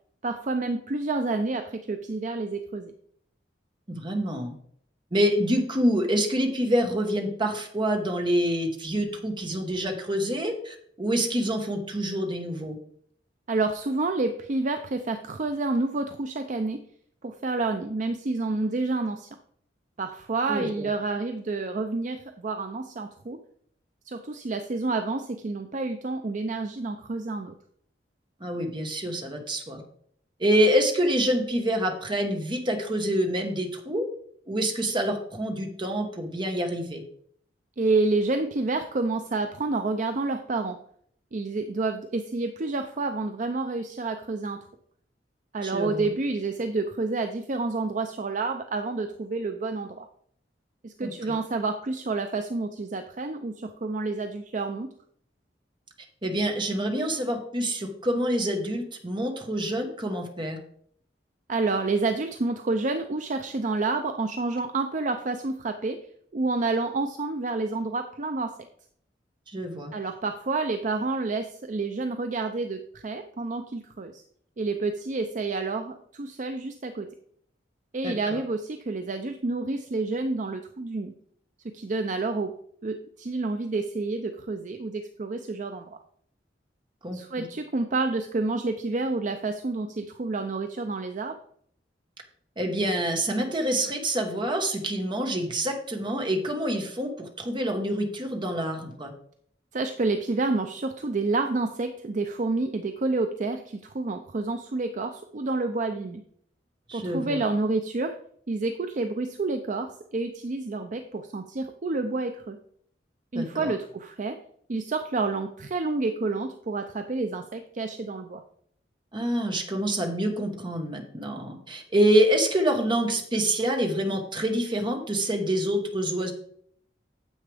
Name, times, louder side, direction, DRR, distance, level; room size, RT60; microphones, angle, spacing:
voice 1, 0.2-2.9 13.5-16.8 17.2-19.3 20.0-23.4 24.1-27.5 37.8-40.8 41.3-44.7 45.5-50.1 50.8-54.9 61.5-66.0 66.3-68.6 69.9-74.2 74.6-77.1 77.9-81.1 81.6-82.5 82.8-86.0 87.1-91.4 99.7-106.2 106.9-108.2 108.5-112.6 113.3-114.4 114.7-118.4, right 3 dB, 45° right, 7 dB, 0.5 m, -29 dB
voice 2, 3.9-4.5 5.1-12.8 20.5-20.9 28.4-29.8 30.4-34.0 34.5-37.0 45.6-46.1 51.0-51.1 56.2-60.6 69.5-69.9 78.0-78.4 87.0-87.4 92.6-99.1 106.9-107.4 113.3-113.7 119.1-126.3, equal, 25° right, 3 dB, 1.3 m, -26 dB
9.5 x 7.6 x 3.4 m, 0.64 s
head